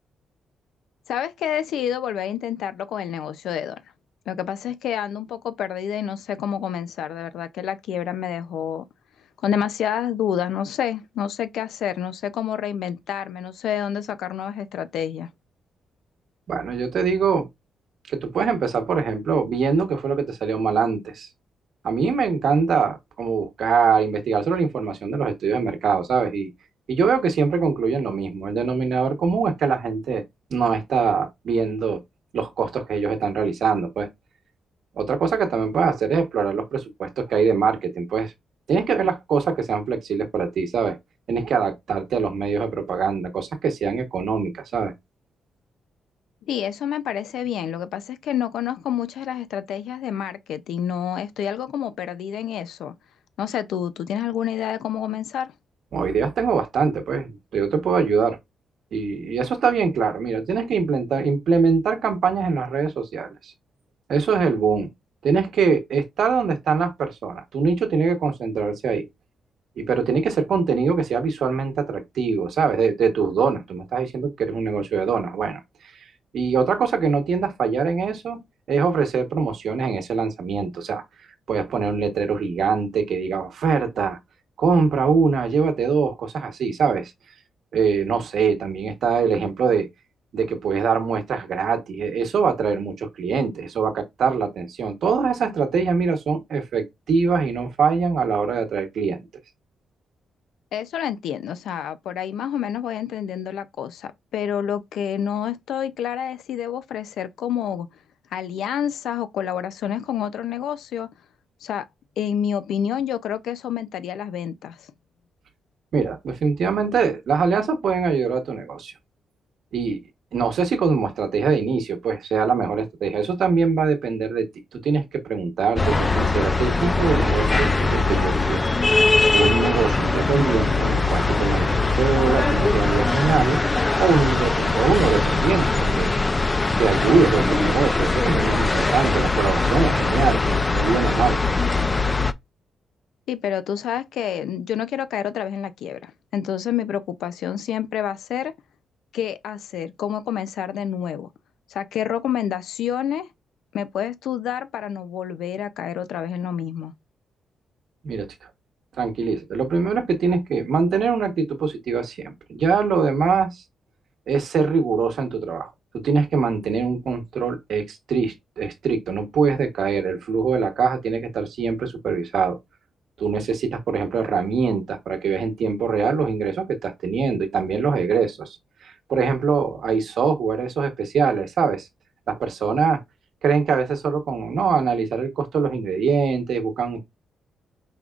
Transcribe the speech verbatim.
Sabes que he decidido volver a intentarlo con el negocio de Dona. Lo que pasa es que ando un poco perdida y no sé cómo comenzar. De verdad que la quiebra me dejó con demasiadas dudas. No sé, no sé qué hacer, no sé cómo reinventarme, no sé de dónde sacar nuevas estrategias. Bueno, yo te digo que tú puedes empezar, por ejemplo, viendo qué fue lo que te salió mal antes. A mí me encanta como buscar, investigar sobre la información de los estudios de mercado, ¿sabes? Y, y yo veo que siempre concluyen lo mismo. El denominador común es que la gente no está viendo los costos que ellos están realizando, pues. Otra cosa que también puedes hacer es explorar los presupuestos que hay de marketing, pues. Tienes que ver las cosas que sean flexibles para ti, ¿sabes? Tienes que adaptarte a los medios de propaganda, cosas que sean económicas, ¿sabes? Sí, eso me parece bien. Lo que pasa es que no conozco muchas de las estrategias de marketing, no estoy algo como perdida en eso. No sé, ¿tú, tú tienes alguna idea de cómo comenzar? Como ideas tengo bastante, pues, yo te puedo ayudar. Y, y eso está bien claro. Mira, tienes que implementar, implementar campañas en las redes sociales. Eso es el boom. Tienes que estar donde están las personas. Tu nicho tiene que concentrarse ahí. Y, pero tiene que ser contenido que sea visualmente atractivo, ¿sabes? De, de tus donas. Tú me estás diciendo que eres un negocio de donas. Bueno. Y otra cosa que no tienda a fallar en eso es ofrecer promociones en ese lanzamiento. O sea, puedes poner un letrero gigante que diga oferta, compra una, llévate dos, cosas así, ¿sabes? Eh, no sé, también está el ejemplo de, de que puedes dar muestras gratis. E- Eso va a atraer muchos clientes, eso va a captar la atención. Todas esas estrategias, mira, son efectivas y no fallan a la hora de atraer clientes. Eso lo entiendo, o sea, por ahí más o menos voy entendiendo la cosa, pero lo que no estoy clara es si debo ofrecer como alianzas o colaboraciones con otro negocio. O sea, en mi opinión, yo creo que eso aumentaría las ventas. Mira, definitivamente las alianzas pueden ayudar a tu negocio. Y no sé si como estrategia de inicio, pues sea la mejor estrategia. Eso también va a depender de ti. Tú tienes que preguntarte, considerar qué tipo de negocio es el que tú quieres. Un negocio independiente, en el cual tú tengas horas, usuarios finales, o un negocio, o uno dependiente, que te ayude con el negocio. Eso es muy importante, la colaboración es genial, que nos ayuden a marketing. Sí, pero tú sabes que yo no quiero caer otra vez en la quiebra. Entonces mi preocupación siempre va a ser qué hacer, cómo comenzar de nuevo. O sea, qué recomendaciones me puedes tú dar para no volver a caer otra vez en lo mismo. Mira, chica, tranquilízate. Lo primero es que tienes que mantener una actitud positiva siempre. Ya lo demás es ser rigurosa en tu trabajo. Tú tienes que mantener un control extris- estricto, no puedes decaer. El flujo de la caja tiene que estar siempre supervisado. Tú necesitas, por ejemplo, herramientas para que veas en tiempo real los ingresos que estás teniendo y también los egresos. Por ejemplo, hay software, esos especiales, ¿sabes? Las personas creen que a veces solo con, no, analizar el costo de los ingredientes, buscan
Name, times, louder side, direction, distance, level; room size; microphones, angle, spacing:
voice 1, 1.1-3.8 4.3-8.8 9.4-15.3 46.5-52.9 53.4-55.5 100.7-107.9 108.3-111.1 111.6-111.8 112.2-114.8 143.3-148.5 149.1-151.3 151.7-153.3 153.7-156.9, left 9 dB, 80° left, 0.5 m, -28 dB
voice 2, 16.5-17.5 18.1-21.3 21.8-26.5 26.9-30.2 30.5-32.0 32.3-34.1 35.0-38.3 38.7-41.0 41.3-44.9 55.9-58.4 58.9-63.5 64.1-64.9 65.2-69.1 69.8-75.6 76.3-78.4 78.7-81.0 81.5-84.2 84.6-87.1 87.7-89.9 90.3-99.3 115.9-118.9 119.7-120.0 120.3-124.5 124.7-128.6 129.3-133.6 134.0-136.1 136.8-141.6 158.0-158.3 159.0-163.5 164.3-172.6 173.2-178.6 178.8-181.9 182.3-183.0 183.4-187.0, right 5 dB, 70° right, 1.1 m, -23 dB
sound 1, 125.8-142.3, left 3 dB, 25° left, 0.5 m, -21 dB
5.3 x 3.5 x 2.4 m
cardioid pair, 80°, 0 cm